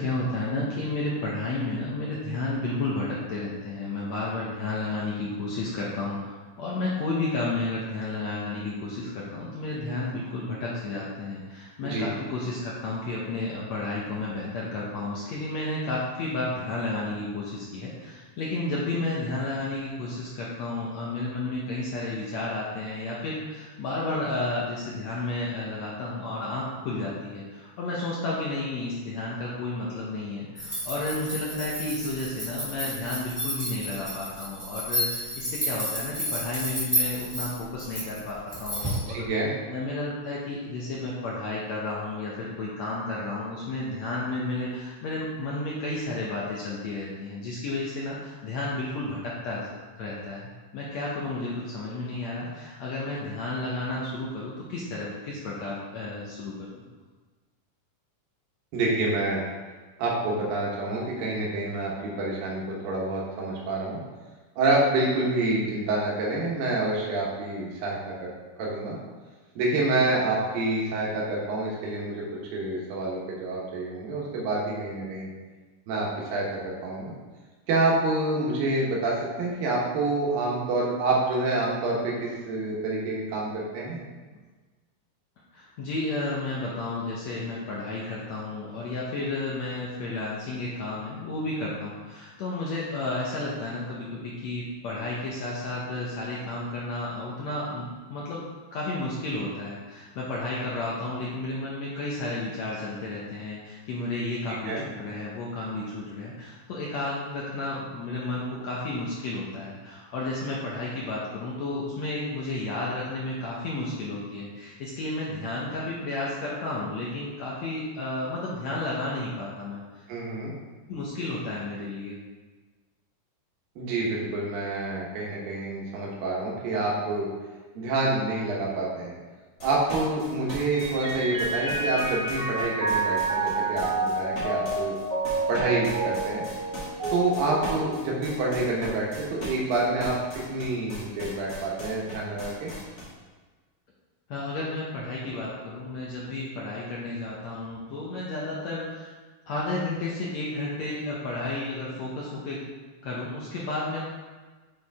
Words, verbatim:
क्या होता है ना कि मेरे पढ़ाई में ना मेरे ध्यान बिल्कुल भटकते रहते हैं। मैं बार-बार ध्यान लगाने की कोशिश करता हूँ और मैं कोई भी काम में अगर ध्यान लगाने की कोशिश करता हूँ, तो मेरे ध्यान बिल्कुल भटक से जाते हैं। मैं जी, काफ़ी कोशिश करता हूँ कि अपने अ, पढ़ाई को मैं बेहतर कर पाऊँ, इसके लिए मैंने काफ़ी बार ध्यान लगाने की कोशिश की है। लेकिन जब भी मैं ध्यान लगाने की कोशिश करता हूँ अ, मेरे मन में कई सारे विचार आते हैं या फिर बार-बार अ, जैसे ध्यान में अ, लगाता हूँ और आँख खुल जाती है। और मैं सोचता हूँ कि नहीं इस ध्यान का कोई मतलब नहीं है और मुझे लगता है कि इस वज़ह से ना मैं ध्यान बिल्कुल भी नहीं लगा पाता हूँ और इससे क्या होता है ना कि पढ़ाई में भी मैं उतना फ़ोकस नहीं कर पाता हूँ और ठीक है। मैं मेरा लगता है कि जैसे मैं पढ़ाई कर रहा हूँ या फिर कोई काम कर रहा हूँ उसमें ध्यान में मेरे मेरे मन में कई सारे बातें चलती रहती हैं जिसकी वज़ह से ना ध्यान बिल्कुल भटकता स रहता है। मैं क्या करूँ मुझे कुछ समझ में नहीं आ रहा है। अगर मैं ध्यान लगाना शुरू करूँ तो किस तरह किस प्रकार अ, शुरू करूँ? देखिए, मैं आपको बताना चाहूँगा कि कहीं न कहीं मैं आपकी परेशानी को थोड़ा-बहुत समझ पा रहा हूँ और आप बिल्कुल भी चिंता ना करें, मैं अवश्य आपकी सहायता कर करूँगा। देखिए, मैं आपकी सहायता कर पाऊँ इसके लिए मुझे कुछ सवालों के जवाब चाहिए होंगे, उसके बाद ही कहीं न कहीं मैं आपकी सहायता कर पाऊँगा। क्या आप अ, मुझे बता सकते हैं कि आपको आम तौर आप जो है आम तौर पे किस तरीके के काम करते हैं? जी अ, मैं बताऊँ जैसे मैं पढ़ाई करता हूँ और या फिर मैं फ्रीलांसिंग एक काम है वो भी करता हूँ। तो मुझे अ, ऐसा लगता है ना कभी-कभी कि पढ़ाई के साथ-साथ सारे काम करना अ, उतना उम, मतलब काफ़ी मुश्किल होता है। मैं पढ़ाई कर रहा होता हूँ लेकिन मेरे मन में कई सारे विचार चलते रहते हैं कि मेरे ये ठीक काम भी है। छूट रहे हैं, वो काम भी छूट रहे हैं। तो एकाग्र रखना मेरे मन को काफ़ी मुश्किल होता है। और जैसे मैं पढ़ाई की बात करूँ तो उसमें मुझे याद रखने में काफ़ी मुश्किल होती है। इसके लिए मैं ध्यान का भी प्रयास करता हूँ, लेकिन काफ़ी अ, मतलब ध्यान लगा नहीं पाता मैं। हुँ, हुँ। मुश्किल होता है मेरे लिए। जी, बिल्कुल, मैं कहीं न कहीं समझ पा रहा हूँ कि आप ध्यान नहीं लगा पाते हैं। आप मुझे थोड़ा-सा ये बताएँ कि आप जब भी पढ़ाई करने बैठते हैं, जैसा कि आपने बताया कि आप पढ़ाई करते हैं, तो आप जब भी पढ़ाई करने बैठते हैं, तो एक बार में आप कितनी देर बैठ पाते हैं ध्यान लगा के? अ, अगर मैं पढ़ाई की बात करूँ, मैं जब भी पढ़ाई करने जाता हूँ, तो मैं ज़्यादातर आधे घंटे से एक घंटे अ, पढ़ाई अगर फ़ोकस होके करूँ, उसके बाद मैं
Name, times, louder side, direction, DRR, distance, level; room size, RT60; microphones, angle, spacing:
voice 1, 0.0-6.3 6.6-39.3 39.7-49.7 50.0-56.8 85.5-97.8 98.1-98.4 98.7-120.0 120.9-122.2 144.3-149.1 149.5-152.6 153.0-154.0, left 2 dB, 75° left, -5 dB, 1.6 m, -32 dB
sound 1, 30.6-39.0, equal, 10° right, 1.4 m, -31 dB
voice 2, 39.1-39.5 58.7-59.4 60.0-64.0 64.6-68.3 68.6-69.0 69.6-72.2 72.5-75.3 75.9-77.1 77.7-84.0 104.7-104.8 120.1-120.5 123.8-127.3 127.8-129.1 129.6-135.0 135.5-136.5 137.1-142.7, right 2 dB, 70° right, -4 dB, 2.9 m, -27 dB
sound 2, 129.6-143.1, left 1 dB, 30° left, 2.0 m, -39 dB
Mallet percussion, 130.7-138.5, right 3 dB, 50° right, 2.1 m, -29 dB
9.2 x 4.7 x 3.5 m, 1.3 s
omnidirectional pair, 4.3 m